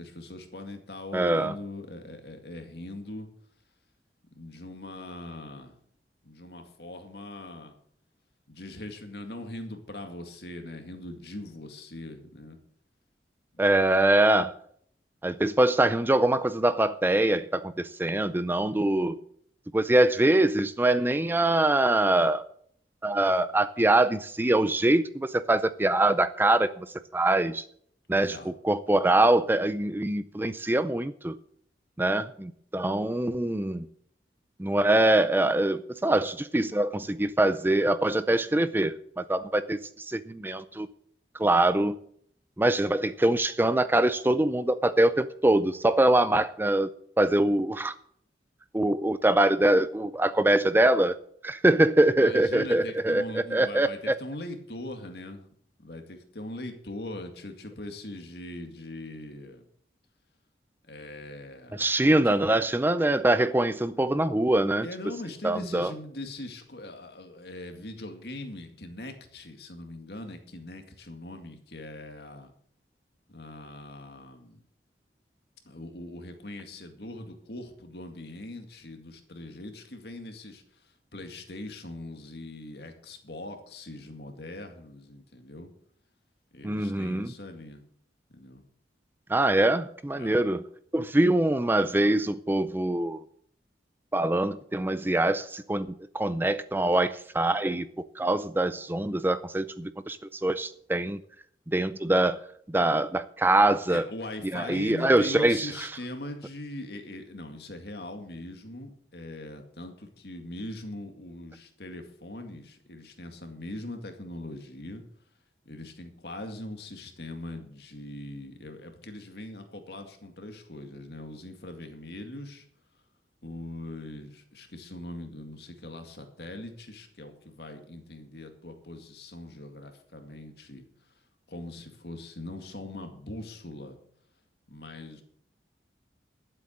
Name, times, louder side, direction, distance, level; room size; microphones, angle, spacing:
voice 1, 0.0-3.3 4.4-5.8 6.2-7.7 8.5-12.6 13.5-13.6 28.3-28.5 52.2-55.4 55.8-59.6 60.8-61.9 62.2-62.5 64.8-72.5 73.3-74.6 75.7-85.7 86.5-87.8 88.3-88.6 90.1-90.4 103.9-115.0 115.7-122.7 123.4-130.8 131.5-134.0 134.7-135.2, left 1 dB, 65° left, 2.2 m, -41 dB
voice 2, 1.1-1.5 13.6-14.5 15.2-19.2 19.7-22.4 23.0-26.9 27.1-27.6 28.1-28.4 28.6-31.4 32.0-33.9 34.6-40.9 41.4-42.0 42.6-46.9 47.2-47.9 48.7-51.2 51.4-54.1 61.7-64.9 65.4-65.9 86.6-87.3 89.3-90.6 90.9-93.2 94.1-97.9 98.2-101.2 101.7-102.4 102.7-104.0 104.5-105.9, right 1 dB, 10° right, 0.4 m, -24 dB
12.0 x 7.9 x 7.6 m
head